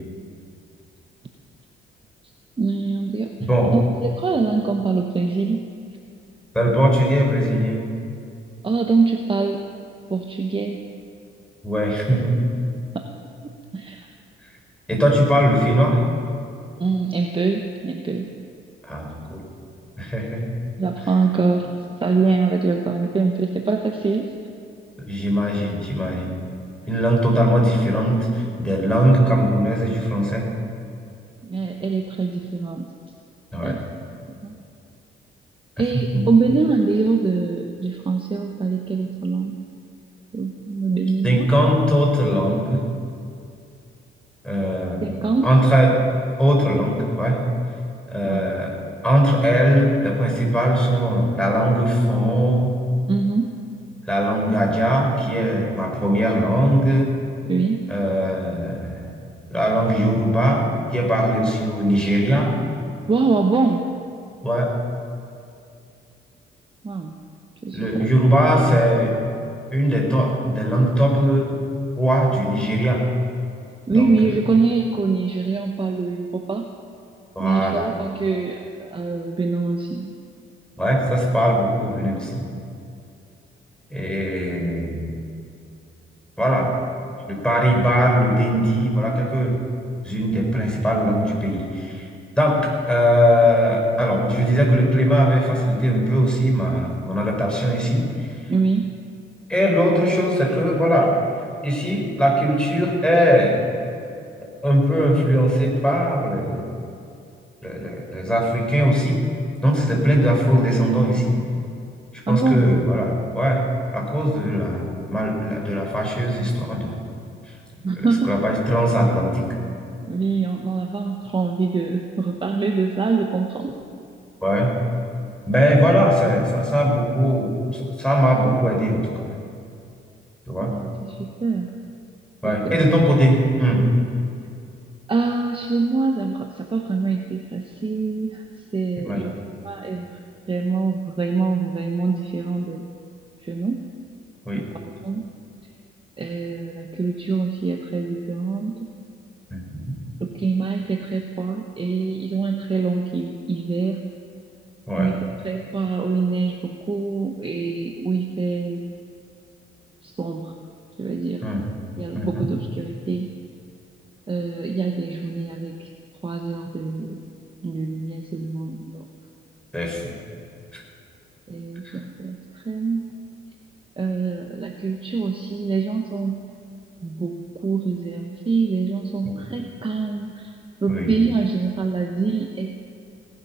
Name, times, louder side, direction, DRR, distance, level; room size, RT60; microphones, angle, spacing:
voice 1, 2.6-5.7 8.6-9.6 10.1-10.9 12.9-13.1 13.7-14.1 16.8-18.3 20.8-21.7 22.0-24.3 31.4-32.9 33.6-33.8 34.4-34.5 35.8-39.6 40.3-41.5 45.0-45.5 48.2-48.4 53.0-53.5 57.5-57.9 63.1-63.8 66.8-67.2 67.6-68.3 73.9-76.7 77.4-80.2 98.5-98.9 112.3-112.7 117.8-118.3 120.1-123.8 130.6-131.7 132.4-133.0 135.1-138.4 138.7-140.2 140.5-142.8 143.4-143.9 144.5-145.3 146.2-148.9 150.2-154.1 154.9-158.8 160.0-160.6 161.0-161.5 162.0-163.3 164.3-165.9 166.2-167.2 167.6-169.1 171.5-173.1 174.0-176.5 177.0-180.5 180.8-182.8, right 4 dB, 25° right, 3 dB, 1.0 m, -24 dB
voice 2, 3.4-3.7 6.5-7.8 11.6-12.3 14.9-16.0 18.8-19.4 20.0-20.4 25.0-26.3 26.9-30.5 33.5-33.8 35.9-36.3 41.2-42.8 44.4-45.0 45.4-46.0 46.4-47.4 48.1-48.7 49.0-52.7 54.1-57.1 57.9-59.1 59.5-62.6 64.4-64.7 67.7-69.2 69.7-71.6 72.0-73.0 73.9-74.1 77.4-77.9 80.8-82.4 83.9-85.1 86.4-86.7 87.3-89.6 90.0-92.1 92.4-98.3 99.5-101.1 101.6-103.6 104.6-106.6 107.6-109.2 109.6-111.4 112.3-113.6 113.9-116.9 118.0-119.5 124.4-124.7 125.5-129.3 130.5-130.7 132.4-133.8 139.0-139.4 144.4-144.7 149.5-149.8 154.9-155.1 161.4-161.6 162.1-162.5 169.7-170.1 170.7-170.8 171.8-172.0 179.2-179.4 180.9-181.1, equal, 5° left, -1 dB, 4.5 m, -20 dB
18.0 x 11.5 x 5.7 m, 2.4 s
cardioid pair, 90°, 20 cm